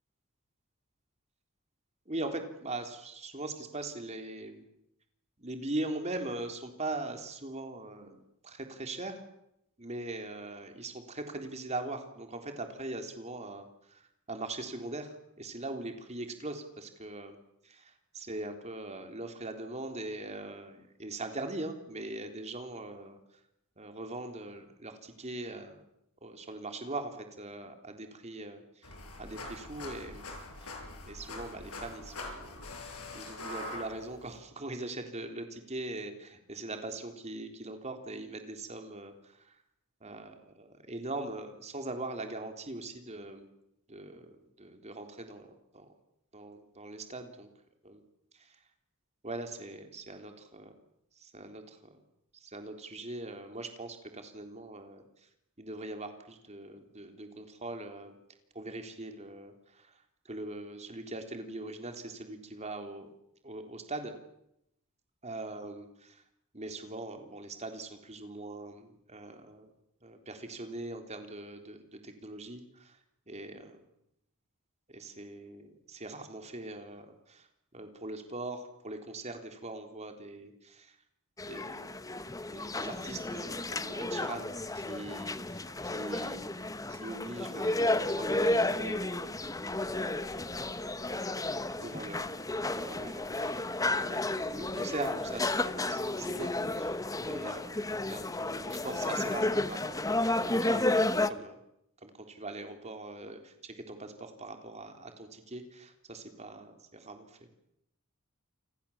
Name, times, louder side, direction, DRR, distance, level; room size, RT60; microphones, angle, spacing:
voice 1, 2.0-4.6 5.4-9.2 9.8-17.4 17.6-23.2 23.8-25.8 26.2-28.6 29.2-30.2 30.6-30.7 31.1-32.7 33.1-39.6 40.0-43.5 43.9-45.5 45.7-45.8 46.3-47.5 47.8-48.0 48.3-48.6 49.2-50.7 51.1-52.0 52.3-55.0 55.6-58.2 58.5-59.9 60.2-63.1 63.4-64.2 65.2-66.2 66.5-69.7 70.0-73.0 73.3-73.8 74.9-77.5 77.7-80.9 81.4-81.9 82.5-86.6 86.9-89.2 89.6-89.9 91.8-96.5 96.8-96.9 97.2-100.0 100.4-101.6 102.0-107.5, right 2 dB, 30° right, 6 dB, 3.6 m, -41 dB
sound 1, 28.8-34.4, left 2 dB, 85° left, 7.1 m, -43 dB
sound 2, 81.4-101.3, left 2 dB, 15° left, 1.0 m, -32 dB
29.0 x 25.0 x 7.3 m, 0.81 s
head